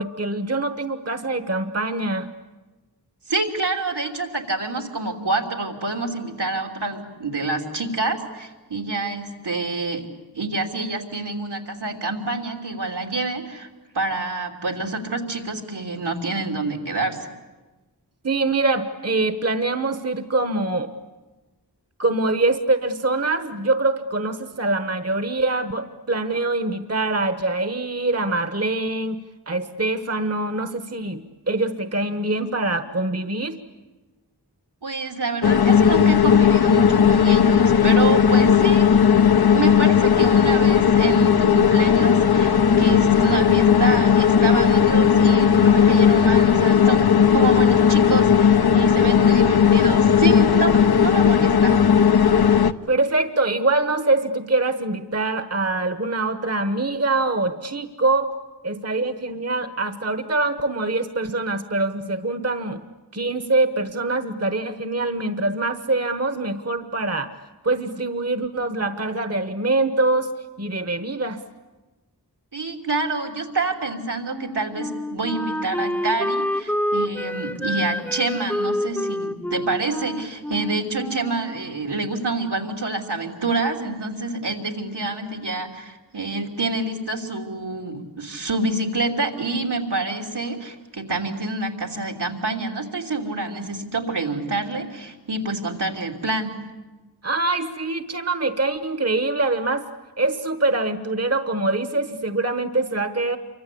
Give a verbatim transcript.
porque yo no tengo casa de campaña. Sí, claro, de hecho hasta cabemos como cuatro, podemos invitar a otras de las chicas y ya este, y ya si ellas tienen una casa de campaña que igual la lleven para pues los otros chicos que no tienen dónde quedarse. Sí, mira, eh, planeamos ir como, como diez personas. Yo creo que conoces a la mayoría. Vo- Planeo invitar a Jair, a Marlene, a Estefano. No sé si ellos te caen bien para convivir. Pues la verdad casi nunca he convivido mucho con ellos, pero pues sí, me parece que una vez en tu cumpleaños que hiciste una fiesta estaban ellos y no me cayeron mal, o sea, son como buenos chicos y se ven muy divertidos. Sí, no, no me molesta. Perfecto. Igual no sé si tú quieras invitar a alguna otra amiga o chico. Estaría genial. Hasta ahorita van como diez personas, pero si se juntan quince personas estaría genial. Mientras más seamos, mejor para pues distribuirnos la carga de alimentos y de bebidas. Sí, claro, yo estaba pensando que tal vez voy a invitar a Cari eh, y a Chema, no sé si te parece. Eh, de hecho, Chema eh, le gustan igual mucho las aventuras, entonces él definitivamente ya eh, él tiene lista su, su bicicleta y me parece que también tiene una casa de campaña. No estoy segura, necesito preguntarle y pues contarle el plan. Ay, sí, Chema me cae increíble. Además, es súper aventurero, como dices, y seguramente se va a querer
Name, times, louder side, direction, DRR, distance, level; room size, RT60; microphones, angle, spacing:
voice 1, 0.0-2.3 18.2-20.9 22.0-29.2 29.5-33.6 52.9-58.3 58.6-62.8 63.1-67.3 67.6-70.3 70.6-71.4 97.2-99.9 100.2-103.4, right 2 dB, 40° right, 9 dB, 1.2 m, -24 dB
voice 2, 3.3-10.1 10.3-13.7 13.9-17.3 34.8-51.8 72.5-96.6, right 3 dB, 85° right, 1 dB, 3.2 m, -27 dB
sound 1, 35.4-52.7, left 7 dB, 65° left, 0.8 m, -16 dB
Wind instrument woodwind instrument, 74.3-81.8, left 1 dB, 5° left, 0.9 m, -28 dB
28.0 x 24.5 x 8.5 m, 1.2 s
wide cardioid pair, 55°, 40 cm